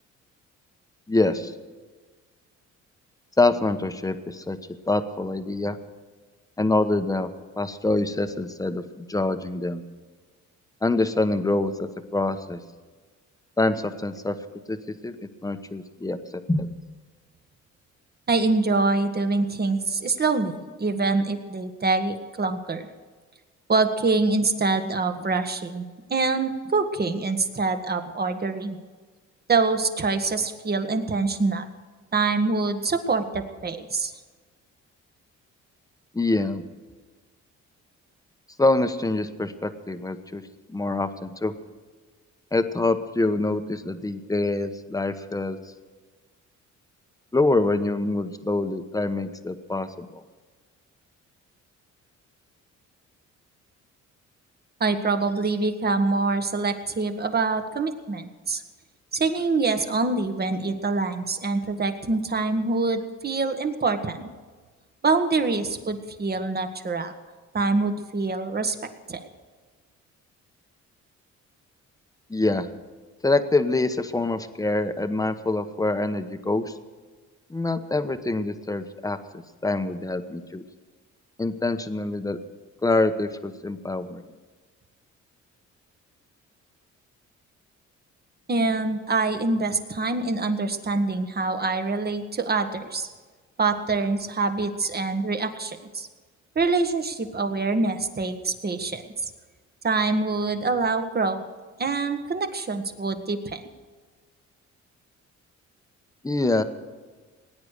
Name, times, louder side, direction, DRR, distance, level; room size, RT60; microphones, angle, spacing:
voice 1, 1.1-1.5 3.4-4.6 4.9-5.8 6.6-7.3 7.6-9.8 10.8-12.6 13.6-14.4 14.7-14.8 15.0-16.7 36.1-36.6 38.6-40.4 40.7-41.5 42.5-45.6 47.3-50.2 72.3-72.7 73.2-76.7 77.5-79.2 79.6-80.6 81.4-82.4 82.8-84.2 106.2-106.6, left 2 dB, 10° left, 9 dB, 1.1 m, -25 dB
voice 2, 18.3-22.9 23.7-28.8 29.5-31.7 32.1-34.1 54.8-58.6 59.1-64.3 65.0-67.1 67.5-68.7 69.1-69.3 88.5-93.1 93.6-96.1 96.5-99.3 99.8-101.4 101.8-103.6, right 3 dB, 30° right, 7 dB, 1.5 m, -25 dB
19.5 x 9.6 x 6.6 m, 1.4 s
cardioid pair, 90°, 30 cm